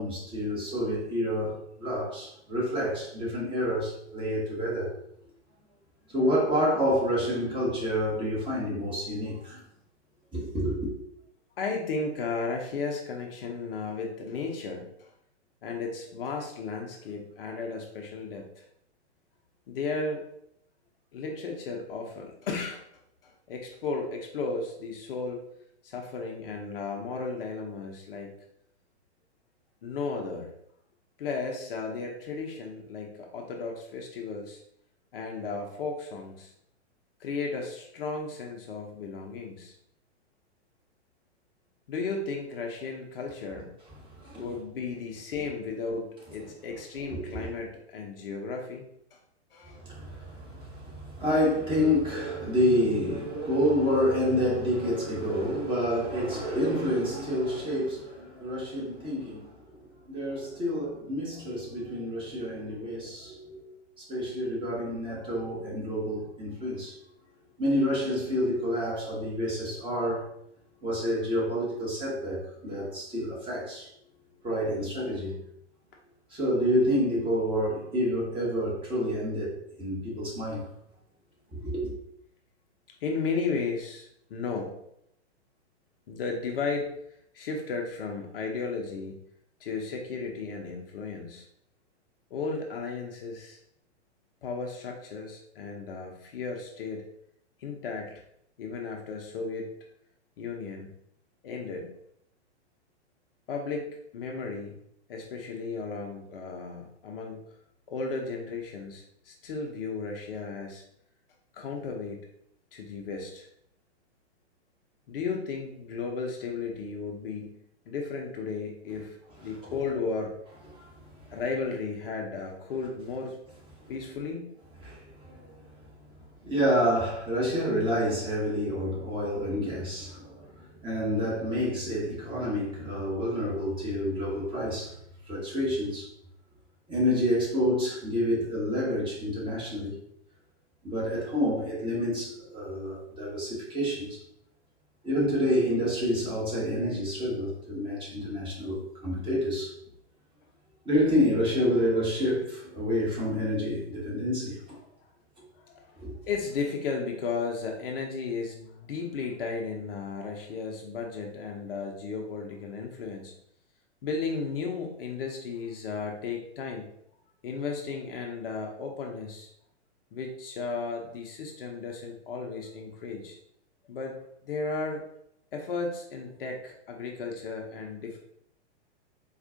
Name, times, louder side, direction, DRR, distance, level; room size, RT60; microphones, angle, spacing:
voice 1, 0.0-4.9 6.1-9.6 10.3-10.9 44.2-44.4 47.0-47.5 49.8-59.5 60.1-63.7 64.0-66.9 67.6-70.3 70.8-73.9 74.4-75.4 76.3-80.7 81.6-81.9 120.7-120.9 124.8-125.5 126.4-134.9 135.3-136.1 136.9-139.9 140.8-144.2 145.0-149.7 150.8-154.6 156.0-156.1, equal, 15° right, -6 dB, 1.3 m, -28 dB
voice 2, 11.6-15.1 15.6-18.6 19.7-20.2 21.1-22.8 23.2-25.4 25.8-28.3 29.8-30.5 31.2-34.6 35.1-36.5 37.2-39.8 41.9-43.7 44.4-49.2 49.5-49.8 83.0-84.8 86.1-87.0 87.3-89.2 89.6-91.5 92.3-93.6 94.4-97.0 97.6-98.2 98.6-99.7 100.4-100.9 101.4-101.9 103.5-104.8 105.1-107.4 107.9-110.8 111.5-112.2 112.7-113.5 115.1-119.2 119.4-120.3 121.3-123.4 123.9-124.5 155.6-163.3 164.0-166.9 167.4-169.5 170.1-173.4 173.9-175.0 175.5-178.2, left 4 dB, 50° left, 1 dB, 0.7 m, -34 dB
4.3 x 2.4 x 2.6 m, 0.74 s
figure-of-eight pair, 115°, 35 cm